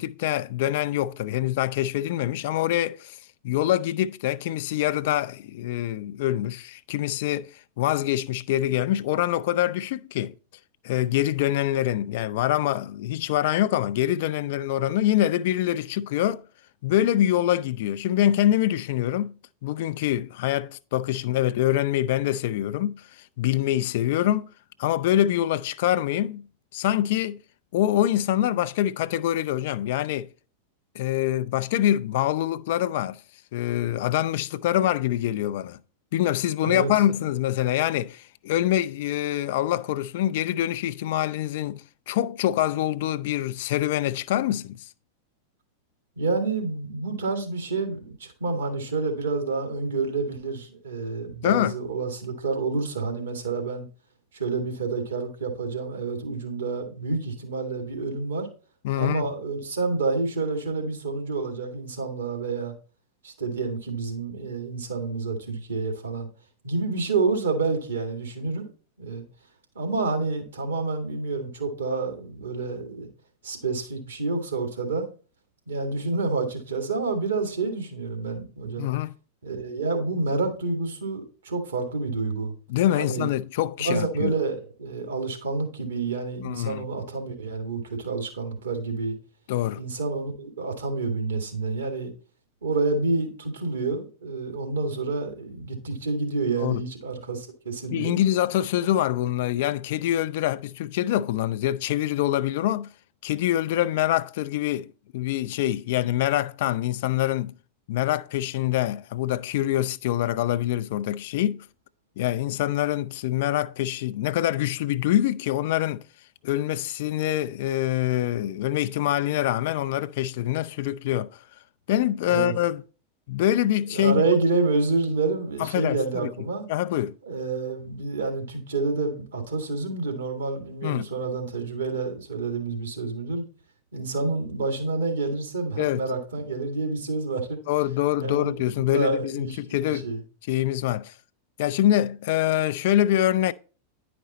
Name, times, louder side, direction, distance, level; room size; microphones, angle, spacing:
voice 1, 0.0-3.2 3.4-7.5 7.8-10.3 10.8-16.4 16.8-19.3 19.6-23.1 23.4-24.4 24.8-26.4 26.7-27.4 27.7-30.3 31.0-33.2 33.5-35.8 36.1-44.8 51.4-51.7 58.8-59.2 78.8-79.1 82.7-84.3 86.4-86.8 89.5-89.8 96.6-96.8 97.9-102.9 103.2-104.9 105.1-107.5 107.9-111.6 112.2-116.0 116.4-121.3 121.9-122.8 123.3-124.2 125.6-126.3 126.7-127.1 130.8-131.1 135.8-136.0 137.7-140.1 140.5-141.1 141.6-143.5, left 13 dB, 55° left, 0.4 m, -25 dB
voice 2, 36.6-37.3 46.2-53.9 54.3-58.5 59.0-62.7 63.2-66.3 66.6-68.6 69.0-69.2 69.8-73.1 73.4-75.1 75.7-78.9 79.4-82.5 82.9-83.3 83.8-89.2 89.8-92.1 92.6-98.2 122.2-122.5 123.9-126.7 127.2-133.4 133.9-137.6 138.2-140.2, right 3 dB, 70° right, 1.9 m, -28 dB
10.0 x 5.1 x 4.1 m
figure-of-eight pair, 90°, 0 cm